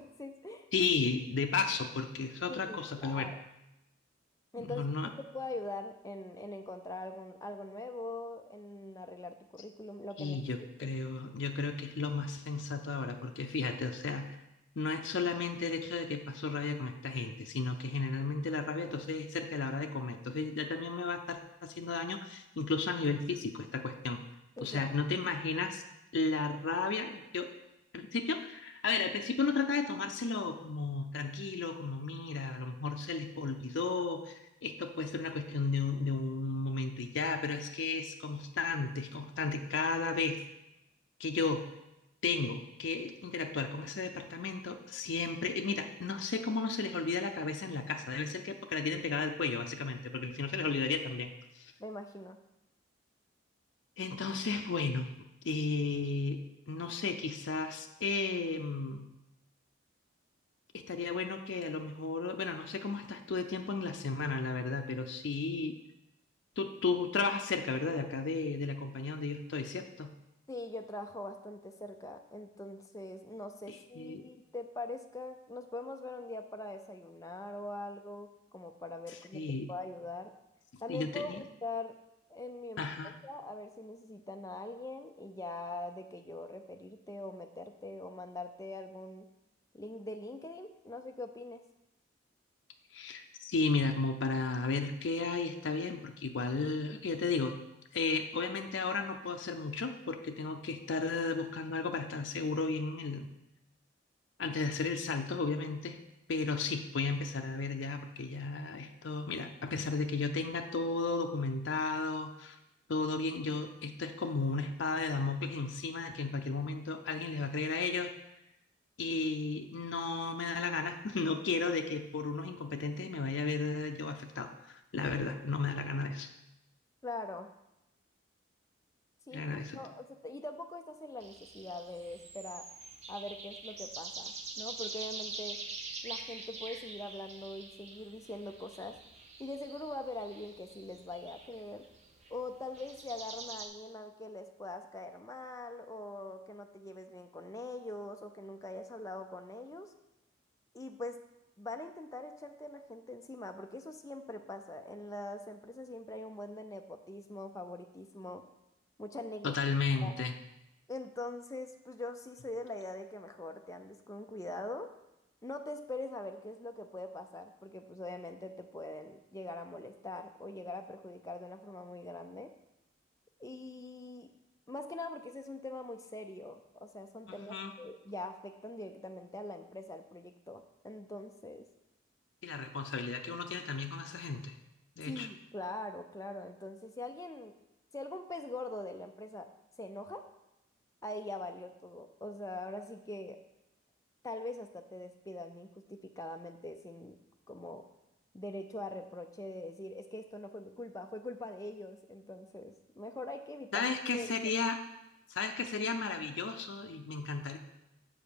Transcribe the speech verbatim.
Sí. Sí, de paso, porque es Sí, otra cosa, pero bueno, claro. no, Entonces, ¿qué te no, puedo ayudar en, en encontrar algún, algo nuevo, en arreglar tu currículum, lo que y yo necesites? creo, yo creo que es lo más sensato ahora, porque fíjate, o sea, no es solamente el hecho de que paso rabia con esta gente, sino que generalmente la rabia entonces es cerca de la hora de comer, entonces ya también me va a estar haciendo daño incluso a nivel físico esta cuestión. O Sí, sea, claro. no te imaginas la rabia. Yo, al principio, a ver, al principio uno trata de tomárselo como tranquilo, como mira, a lo mejor se les olvidó, esto puede ser una cuestión de un, de un momento y ya, pero es que es constante, es constante. Cada vez que yo tengo que interactuar con ese departamento, siempre, eh, mira, no sé cómo no se les olvida la cabeza en la casa, debe ser que porque la tienen pegada al cuello, básicamente, porque si no se les olvidaría también. Me imagino. Entonces, bueno, eh, no sé, quizás eh, estaría bueno que a lo mejor, bueno, no sé cómo estás tú de tiempo en la semana, la verdad, pero sí, tú, tú trabajas cerca, ¿verdad? De acá de, de la compañía donde yo estoy, ¿cierto? Sí, yo trabajo bastante cerca, entonces no sé si Eh, te parezca, nos podemos ver un día para desayunar o algo, como para ver cómo te puedo sí, ayudar. sí, También yo puedo tenía. buscar en mi empresa Ajá. a ver si necesitan a alguien y ya de que yo referirte o meterte o mandarte algún link de LinkedIn, no sé qué opines. Sí, mira, como para ver qué hay está bien, porque igual, ya te digo, eh, obviamente ahora no puedo hacer mucho porque tengo que estar buscando algo para estar seguro bien el- antes de hacer el salto, obviamente, pero sí, voy a empezar a ver ya, porque ya esto, mira, a pesar de que yo tenga todo documentado, todo bien, yo, esto es como una espada de Damocles encima de que en cualquier momento alguien les va a creer a ellos y no me da la gana, no quiero de que por unos incompetentes me vaya a ver yo afectado. La verdad, no me da la gana de eso. Claro. Sí, La gana de pues eso. no, o sea, y tampoco estás en la necesidad de esperar a ver qué es lo que pasa, ¿no? Porque obviamente la gente puede seguir hablando y seguir diciendo cosas y de seguro va a haber alguien que sí les vaya a creer. O tal vez se agarran a alguien al que les puedas caer mal o que no te lleves bien con ellos o que nunca hayas hablado con ellos y pues van a intentar echarte a la gente encima, porque eso siempre pasa. En las empresas siempre hay un buen de nepotismo, favoritismo, mucha negligencia. Totalmente. Entonces, pues yo sí soy de la idea de que mejor te andes con cuidado. No te esperes a ver qué es lo que puede pasar, porque pues obviamente te pueden llegar a molestar o llegar a perjudicar de una forma muy grande. Y más que nada porque ese es un tema muy serio, o sea, son temas Ujú. que ya afectan directamente a la empresa, al proyecto. Entonces, Y la responsabilidad que uno tiene también con esa gente, de hecho. sí, claro, claro. Entonces, si alguien, si algún pez gordo de la empresa se enoja, ahí ya valió todo. O sea, ahora sí que tal vez hasta te despidan injustificadamente sin como derecho a reproche de decir, es que esto no fue mi culpa, fue culpa de ellos. Entonces, mejor hay que evitar ¿Sabes qué todo eso. sería, sabes qué sería maravilloso y me encantaría?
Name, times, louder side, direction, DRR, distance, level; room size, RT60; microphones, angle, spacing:
voice 1, 0.0-0.7 2.5-3.4 4.5-4.8 5.3-10.4 10.8-10.9 24.6-24.9 51.8-52.4 70.5-79.4 79.7-80.3 80.8-82.0 82.3-82.9 83.2-89.3 89.7-91.6 127.0-127.5 129.3-129.5 129.7-132.6 133.1-135.6 136.0-139.0 139.4-141.8 142.3-149.9 150.7-151.2 151.6-158.4 159.0-159.5 160.0-160.1 160.9-164.9 165.4-172.5 173.4-174.3 174.7-181.7 185.0-187.5 187.9-189.5 189.8-190.2 191.0-193.4 194.2-197.2 197.5-197.8 198.3-204.5, left 2 dB, 15° left, 5 dB, 0.5 m, -43 dB
voice 2, 0.7-3.3 4.6-5.1 10.2-14.4 14.8-24.2 24.6-25.8 26.1-27.5 27.9-40.4 41.2-41.7 42.2-51.7 54.0-55.1 55.4-59.1 60.7-65.8 66.6-70.1 73.7-74.2 79.3-79.7 80.9-81.4 82.8-83.2 92.9-97.6 97.9-103.3 104.4-106.0 106.3-112.6 112.9-118.1 119.0-126.3 129.3-129.8 159.4-160.3 177.5-177.7 182.4-184.6 185.0-185.3 203.7-204.8 205.3-207.6, left 4 dB, 75° left, 4 dB, 0.5 m, -34 dB
sound 1, 131.2-143.7, right 3 dB, 35° right, 0.7 m, -45 dB
7.4 x 4.9 x 5.2 m, 0.90 s
head